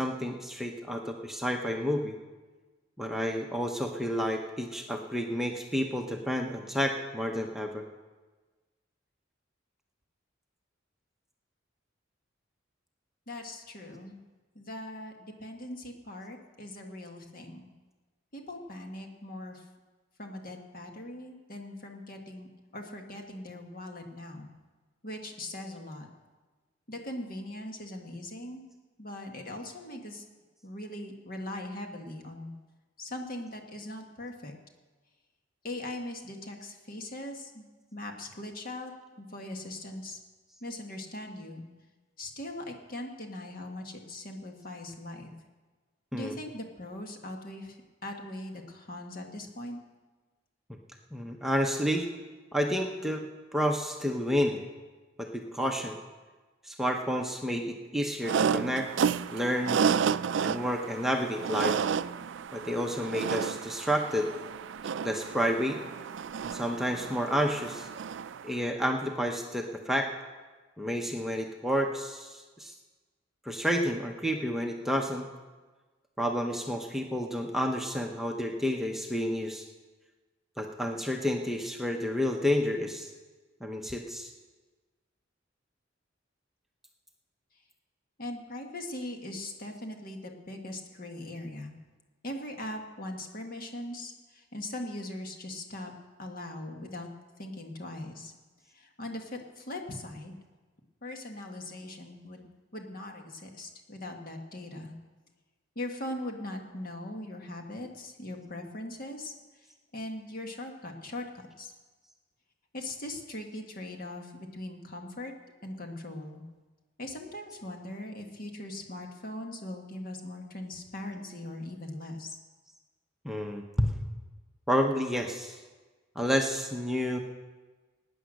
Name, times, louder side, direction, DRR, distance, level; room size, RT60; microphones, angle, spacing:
voice 1, 0.0-2.2 3.0-7.8 46.1-46.4 51.1-52.1 52.5-53.3 53.5-54.6 55.2-56.0 56.6-58.9 59.3-59.8 60.4-61.8 62.5-64.3 65.0-65.8 66.5-67.9 68.4-70.1 70.8-72.7 73.4-75.3 76.2-79.7 80.6-83.1 83.6-84.3 123.2-124.0 124.7-125.6 126.2-127.2, equal, ahead, 1 dB, 0.8 m, -30 dB
voice 2, 13.3-14.2 14.5-17.7 18.3-19.6 20.2-24.5 25.0-26.1 26.9-28.6 29.0-30.2 30.6-32.5 33.0-34.5 35.6-37.7 37.9-40.2 40.6-41.6 42.2-45.3 46.1-47.8 48.0-49.8 88.2-91.7 92.2-95.9 96.2-97.1 97.4-98.3 98.7-100.4 101.0-102.5 102.7-104.9 105.7-109.3 109.9-111.7 112.7-115.3 115.6-116.4 117.0-122.4, left 1 dB, 50° left, 3 dB, 1.7 m, -40 dB
sound 1, 58.2-68.5, right 7 dB, 65° right, 0.4 m, -31 dB
17.5 x 9.4 x 6.4 m, 1.3 s
head